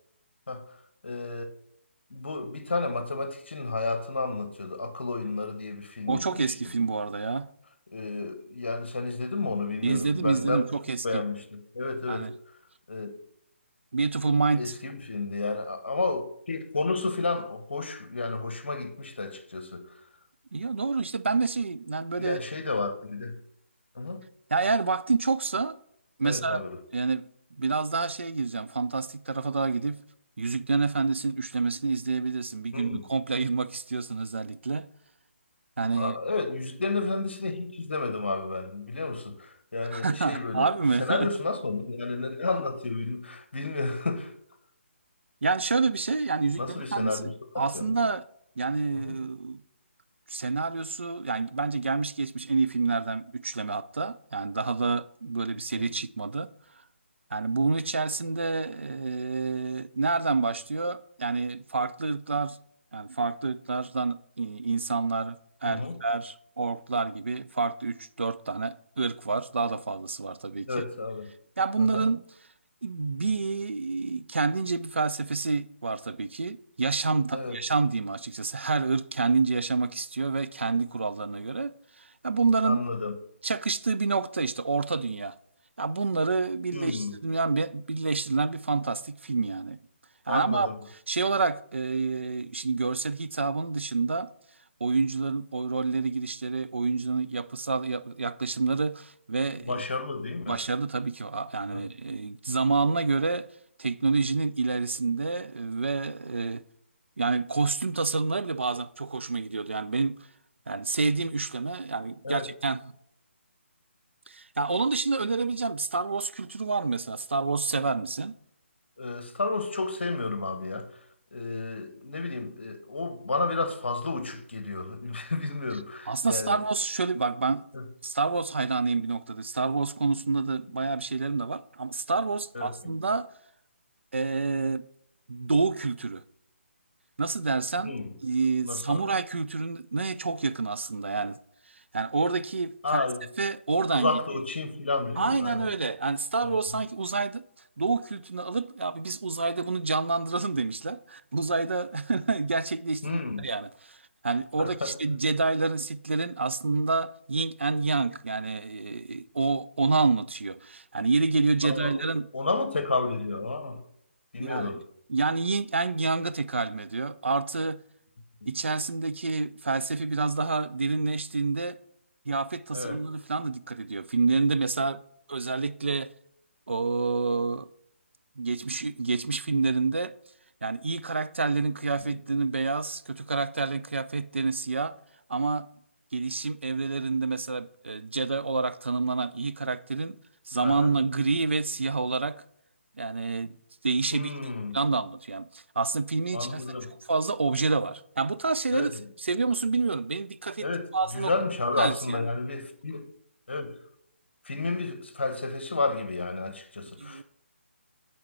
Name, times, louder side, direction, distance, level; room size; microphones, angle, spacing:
voice 1, 0.5-0.8 1.0-1.5 2.1-6.4 7.9-10.7 11.0-12.3 12.9-13.2 14.6-19.8 22.2-23.4 23.9-24.2 26.2-26.8 32.7-33.1 36.0-40.7 41.0-44.3 46.6-47.9 48.9-49.1 55.8-55.9 65.6-66.0 70.7-71.3 71.8-72.1 77.3-77.6 82.6-83.2 86.7-87.1 90.3-90.8 99.7-100.6 101.7-101.9 112.2-112.5 119.0-120.9 121.3-126.6 127.7-127.9 132.5-132.9 137.8-138.1 138.6-139.1 142.8-143.2 143.9-145.7 146.4-146.6 153.0-153.5 154.6-155.0 161.6-162.0 162.3-163.8 164.3-164.8 172.7-173.0 190.6-190.9 194.1-194.8 196.3-196.9 198.7-199.1 200.6-200.9 201.1-203.1 203.5-203.8 204.4-207.2, left 3 dB, 60° left, 0.9 m, -31 dB
voice 2, 6.1-7.5 9.8-11.2 12.1-12.3 13.9-14.6 20.5-22.4 24.5-25.8 26.2-26.6 26.9-27.2 27.6-30.0 30.4-34.9 35.8-36.2 39.9-41.3 45.4-48.2 48.6-49.6 50.3-56.5 57.3-62.6 62.9-65.4 65.6-70.7 71.6-72.3 72.8-81.7 82.2-82.8 83.4-85.3 85.8-89.8 90.3-90.7 91.1-94.3 94.8-99.8 100.5-103.5 103.8-106.6 107.2-110.2 110.7-112.8 114.3-118.4 126.1-127.7 128.0-133.3 134.1-134.8 135.3-136.2 137.2-137.9 138.2-141.4 141.9-143.0 143.4-144.2 145.2-147.4 147.8-154.0 154.2-162.3 164.4-164.7 165.1-167.8 168.5-171.8 172.3-175.0 175.3-176.1 176.7-177.7 178.4-180.1 180.6-185.0 185.3-185.7 186.1-190.2 190.5-192.4 193.0-193.6 193.8-194.4 194.7-196.6 197.1-198.9 199.2-200.7 200.9-201.3 201.8-202.2 207.0-207.2, right 4 dB, 65° right, 0.4 m, -28 dB
9.3 x 4.3 x 3.1 m
figure-of-eight pair, 145°, 7 cm